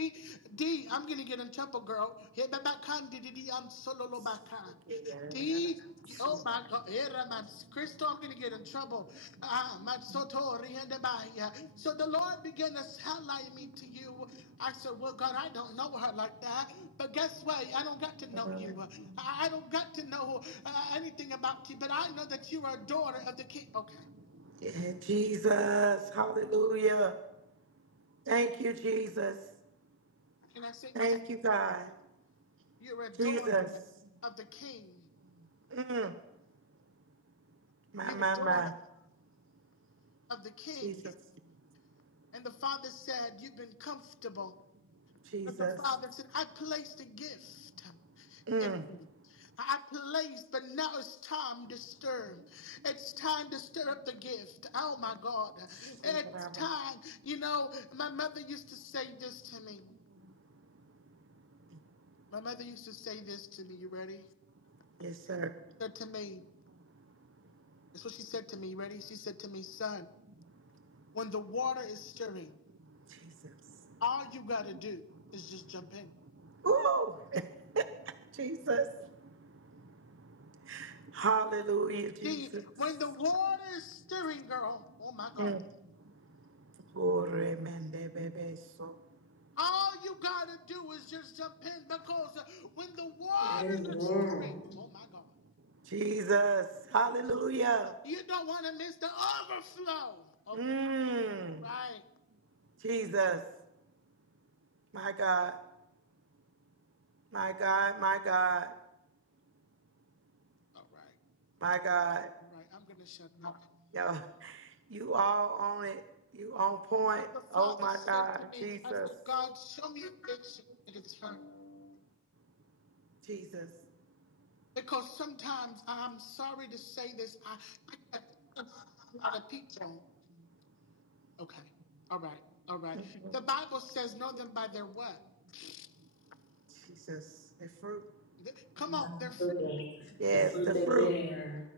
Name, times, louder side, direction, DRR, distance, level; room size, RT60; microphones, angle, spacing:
voice 1, 0.0-24.0 30.5-31.1 32.8-33.8 34.2-35.1 38.0-38.7 40.3-41.1 42.3-44.5 45.5-49.0 49.3-56.3 56.5-60.0 62.3-64.3 65.8-66.5 67.9-70.1 71.1-72.6 74.0-75.1 75.3-76.1 82.2-85.5 89.6-95.3 97.0-97.1 98.0-100.8 101.5-102.0 110.7-111.1 112.5-113.6 117.6-122.0 124.8-128.2 128.6-130.0 131.4-131.6 132.1-132.4 132.7-135.2 135.5-135.9 137.9-138.0 138.4-139.4, left 5 dB, 85° left, 14 dB, 1.2 m, -38 dB
voice 2, 4.9-5.4 18.4-18.7 19.1-19.2 24.6-27.1 28.3-29.3 30.9-31.9 33.2-33.7 35.7-36.1 37.9-38.7 40.8-40.9 45.3-45.8 48.5-48.9 56.0-56.5 65.0-65.5 76.6-77.4 77.7-77.8 78.3-78.9 80.7-82.6 85.4-85.6 86.9-88.9 95.9-97.9 100.5-101.7 102.8-103.4 104.9-105.6 107.3-108.7 111.6-112.3 113.9-116.0 116.3-119.1 123.3-123.7 132.9-133.3 137.1-137.2 137.6-138.0 140.2-141.1, right 4 dB, 75° right, 10 dB, 1.0 m, -31 dB
voice 3, 93.5-94.8 138.9-139.1 139.4-140.1 140.5-141.6, equal, 60° left, 3 dB, 6.1 m, -34 dB
24.5 x 22.5 x 6.3 m, 0.87 s
head